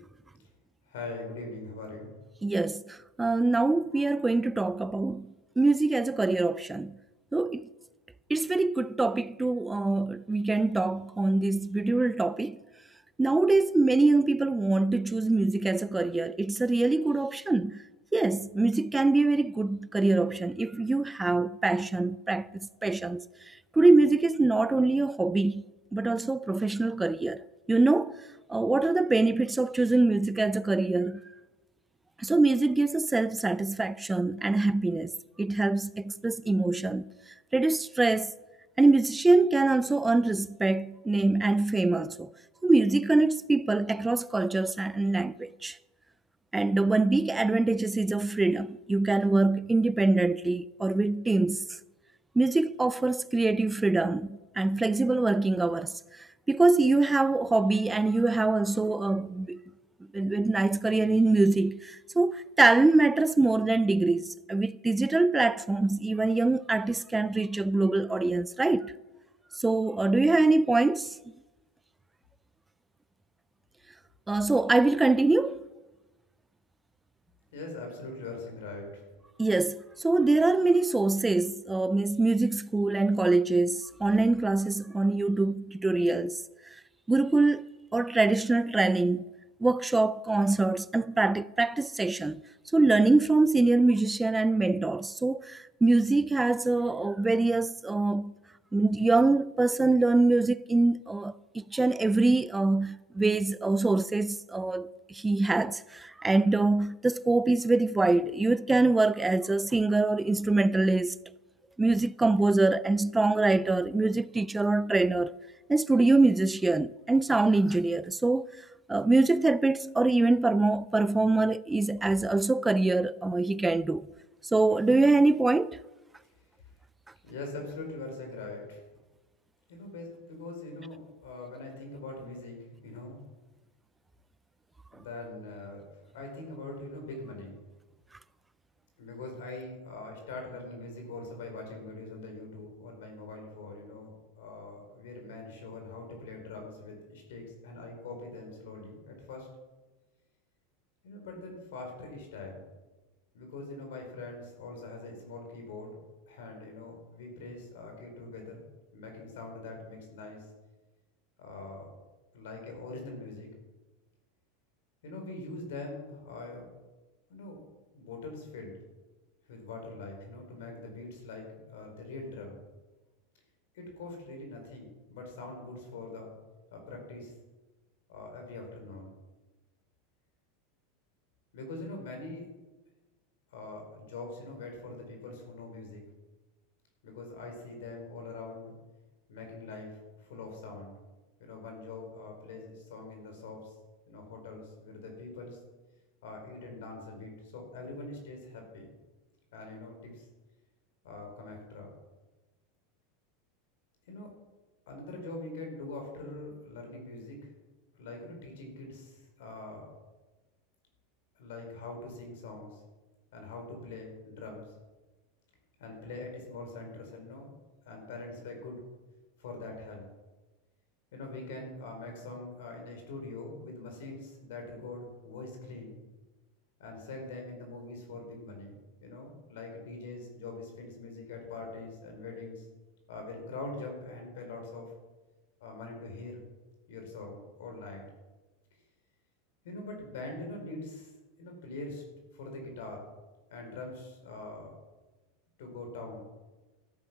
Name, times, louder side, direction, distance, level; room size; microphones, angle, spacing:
voice 1, 0.9-2.1 77.5-79.0 79.4-79.5 127.2-128.8 129.7-133.2 134.9-135.9 136.1-137.5 139.0-149.5 151.0-152.7 153.3-156.0 156.3-158.6 158.9-160.5 161.4-161.9 162.3-163.5 165.0-166.8 167.3-167.6 167.9-168.8 169.5-172.6 173.7-176.3 176.7-177.3 178.1-179.1 181.5-182.5 183.5-186.0 187.0-188.7 189.3-191.0 191.4-193.7 194.1-195.6 196.2-198.9 199.5-200.3 201.0-201.9 204.1-204.3 204.9-207.4 208.0-209.9 211.3-212.8 213.3-214.7 215.8-217.5 217.8-218.8 219.4-220.0 221.1-226.0 226.8-232.7 233.1-234.9 235.6-236.4 236.9-238.0 239.6-241.1 241.4-242.0 242.3-243.0 243.5-244.7 245.6-246.2, left 2 dB, 85° left, 4.6 m, -43 dB
voice 2, 2.4-7.0 7.3-7.7 8.3-12.6 13.2-17.8 18.1-23.2 23.7-25.6 25.9-27.4 27.7-28.2 28.5-31.2 32.2-35.1 35.4-37.1 37.5-38.3 38.8-42.3 42.6-45.8 46.5-51.7 52.4-56.0 56.5-59.6 60.1-68.9 69.6-71.1 74.3-75.6 79.4-86.4 87.1-87.6 87.9-89.3 89.6-92.4 92.7-98.3 98.7-111.1 111.8-115.4 115.7-118.5 118.9-124.1 124.5-125.8, right 3 dB, 10° right, 0.3 m, -24 dB
13.0 x 9.1 x 6.1 m
supercardioid pair, 130°, 0 cm